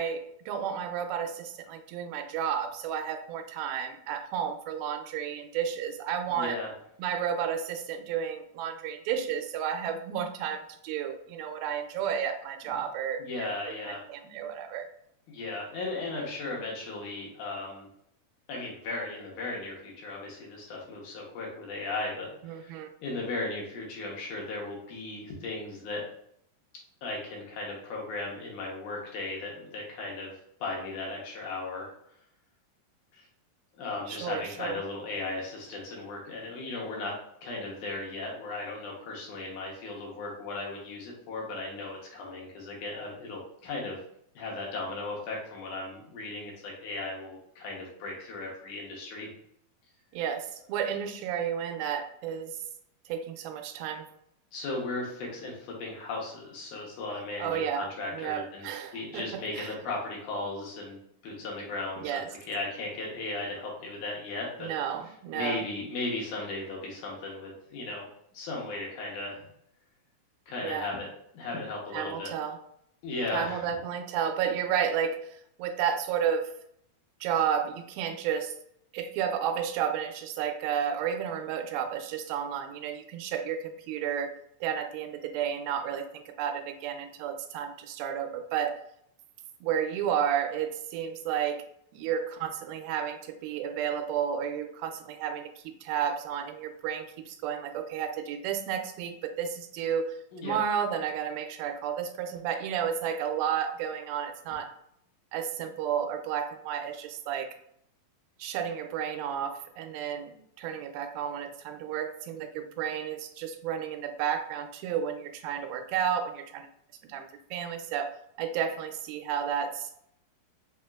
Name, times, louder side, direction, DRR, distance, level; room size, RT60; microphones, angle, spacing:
voice 1, 0.0-6.6 7.0-13.5 13.9-14.9 22.5-22.9 34.1-34.8 50.1-52.5 53.1-54.1 57.4-57.9 58.1-59.7 62.0-62.3 64.6-65.6 70.6-70.9 71.9-72.6 73.3-76.5 77.2-78.5 78.9-84.3 84.6-88.8 89.6-91.6 91.9-100.1 100.4-104.7 105.3-107.5 108.4-116.7 117.1-118.1 118.4-119.9, right 8 dB, 85° right, 6 dB, 2.4 m, -32 dB
voice 2, 6.3-6.7 12.7-12.8 13.2-14.1 15.3-17.9 18.5-26.0 27.0-30.3 30.6-31.9 33.1-33.3 33.8-37.1 37.4-44.0 44.4-49.3 54.5-58.7 58.9-61.0 61.2-62.2 62.5-64.7 65.3-68.1 68.3-69.5 70.5-71.1 71.3-72.3 73.0-73.7 100.3-100.6, left 2 dB, 70° left, -2 dB, 2.0 m, -36 dB
5.4 x 2.8 x 2.3 m, 0.70 s
omnidirectional pair, 4.2 m